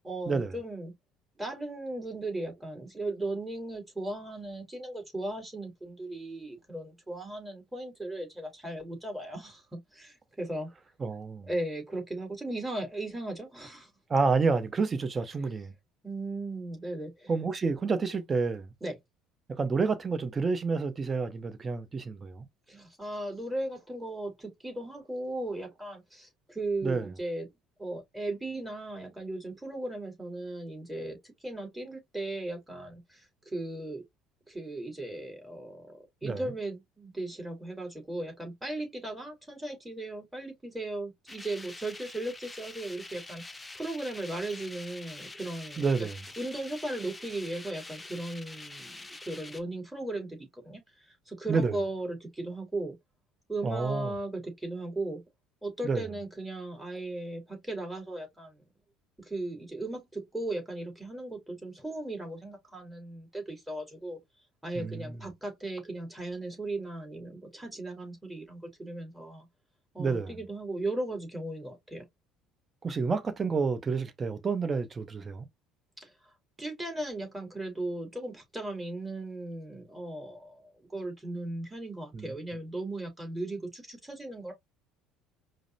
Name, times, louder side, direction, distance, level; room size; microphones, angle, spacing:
voice 1, 0.0-0.9 1.4-10.7 11.5-13.9 16.0-17.3 18.8-18.9 22.7-27.5 27.8-31.2 31.4-33.2 33.5-34.0 34.5-35.9 36.2-43.4 43.8-45.8 46.4-50.8 51.3-52.9 53.5-55.2 55.6-58.6 59.2-64.2 64.6-69.5 69.9-72.0 76.0-76.1 76.6-84.5, right 2 dB, 10° right, 2.3 m, -37 dB
voice 2, 11.0-11.5 14.1-15.7 17.3-18.7 19.5-22.5 26.8-27.1 36.2-36.4 45.8-46.2 51.5-51.8 53.6-54.2 55.8-56.0 64.7-65.2 70.0-70.4 72.8-75.5 82.1-82.3, right 4 dB, 30° right, 0.7 m, -29 dB
sound 1, 41.3-49.6, left 2 dB, 15° left, 0.6 m, -46 dB
5.0 x 2.0 x 2.6 m
hypercardioid pair, 60°, 0 cm